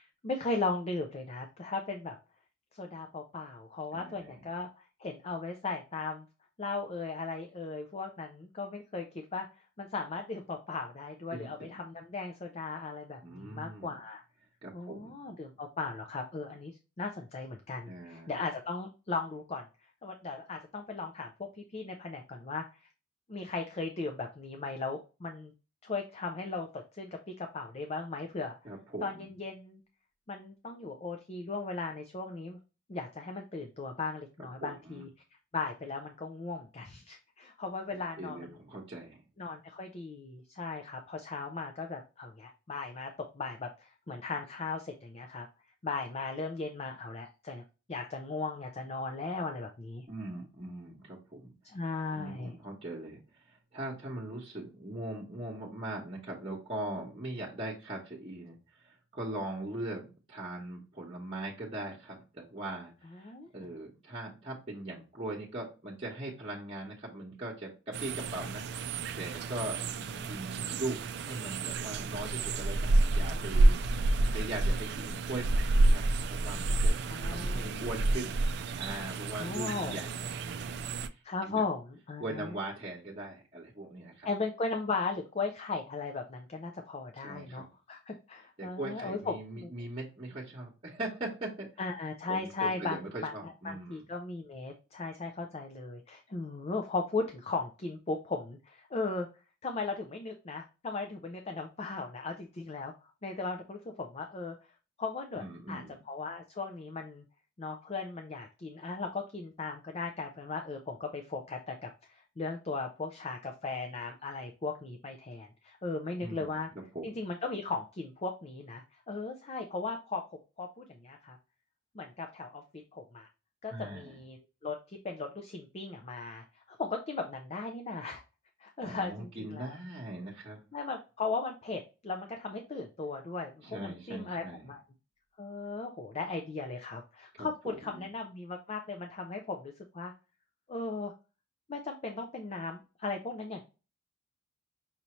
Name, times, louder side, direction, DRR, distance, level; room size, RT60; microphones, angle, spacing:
voice 1, 0.0-2.2 2.7-6.3 6.6-14.2 14.7-19.7 20.0-22.9 23.3-25.5 25.8-27.1 27.4-28.6 29.0-29.8 30.3-32.6 32.9-35.1 35.5-38.6 39.4-45.5 45.8-47.6 47.9-50.1 51.6-52.5 63.1-63.7 68.3-68.5 70.1-70.4 77.0-78.0 79.4-80.0 81.2-82.6 84.2-89.7 91.8-99.3 99.6-102.9 103.2-104.6 105.0-107.2 107.6-116.7 117.0-120.2 120.6-121.4 121.9-122.6 122.9-123.3 123.6-128.2 128.6-129.8 130.7-134.8 135.4-140.1 140.7-141.1 141.7-143.6, left 3 dB, 35° left, 4 dB, 0.5 m, -37 dB
voice 2, 3.9-4.4 11.3-11.7 13.2-13.9 14.6-15.4 17.9-18.3 28.6-29.3 34.6-35.0 37.9-39.2 50.1-51.5 52.1-53.2 53.5-62.9 63.5-69.8 70.3-81.6 82.2-84.3 87.2-87.7 88.6-91.7 92.3-94.0 105.3-105.9 116.2-116.5 116.9-117.1 123.7-124.2 128.8-130.6 133.6-134.7 137.3-138.1, right 2 dB, 30° right, -6 dB, 1.0 m, -41 dB
sound 1, 67.9-81.1, right 2 dB, 60° right, 0.4 m, -29 dB
5.6 x 2.7 x 3.0 m, 0.31 s
head